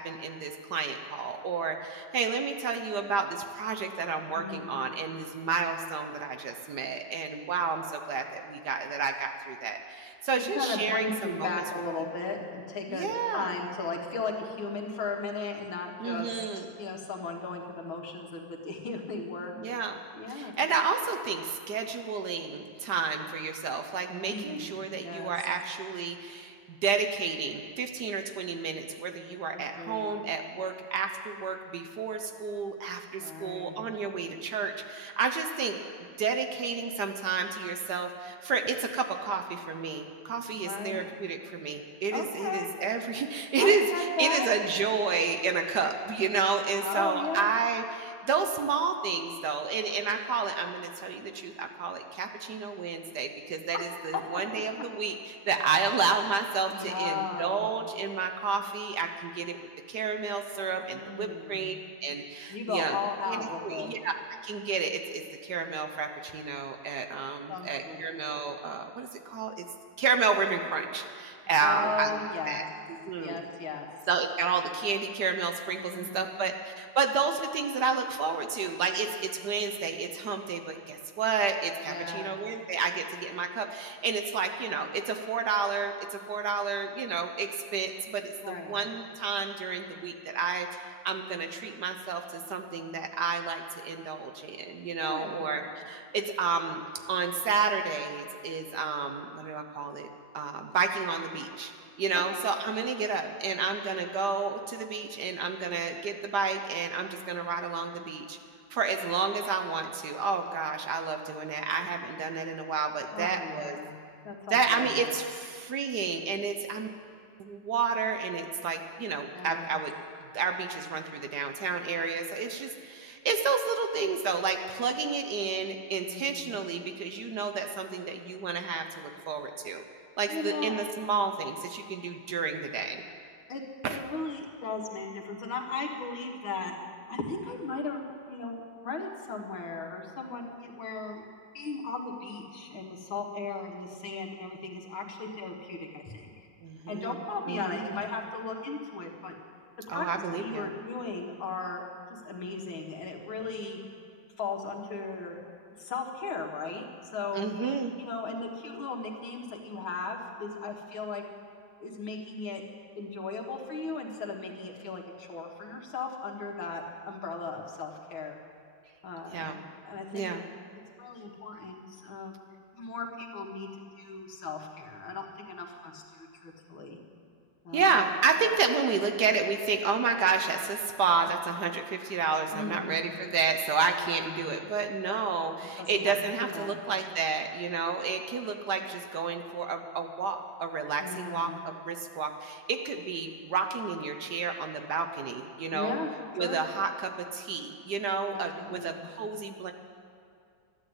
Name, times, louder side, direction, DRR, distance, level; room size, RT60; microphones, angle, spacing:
voice 1, 0.0-11.6 12.9-13.5 16.0-16.7 19.6-19.9 20.3-35.8 36.2-59.6 59.9-61.7 62.0-63.0 63.3-69.6 70.0-72.1 72.5-72.6 73.1-73.4 74.1-92.2 92.5-96.8 97.1-100.1 100.3-101.7 102.0-108.4 108.7-113.8 114.5-116.9 117.4-119.9 120.3-129.8 130.2-133.0 133.8-134.0 146.6-147.2 147.5-148.0 149.9-150.7 157.3-157.9 169.3-169.6 170.1-170.4 177.7-196.0 196.4-199.7, right 5 dB, 65° right, 6 dB, 1.3 m, -31 dB
voice 2, 4.3-5.0 10.5-19.5 20.1-20.5 24.3-25.3 29.5-30.2 33.2-33.9 40.5-41.1 42.1-42.7 43.6-44.5 46.8-47.5 53.7-53.8 54.1-54.2 56.7-57.7 60.9-61.7 62.5-63.9 67.5-68.0 71.6-72.7 73.2-73.9 75.8-76.4 81.9-82.3 88.4-88.8 95.0-95.5 102.3-102.5 113.1-113.9 114.2-115.2 119.3-119.7 126.0-126.6 130.3-130.8 133.5-136.7 137.1-138.0 138.3-141.3 141.5-146.3 146.9-149.3 149.9-151.8 152.1-153.8 154.4-155.4 155.8-156.8 157.1-161.2 161.8-162.6 163.0-168.4 169.0-169.6 169.8-170.4 171.0-172.3 172.7-177.0 177.6-177.9 182.5-183.1 184.0-184.5 185.8-186.2 186.5-186.8 191.0-191.6 195.7-196.1 196.3-196.6 198.3-199.0, left 4 dB, 85° left, 1 dB, 2.3 m, -36 dB
12.5 x 12.0 x 7.9 m, 2.4 s
omnidirectional pair, 2.1 m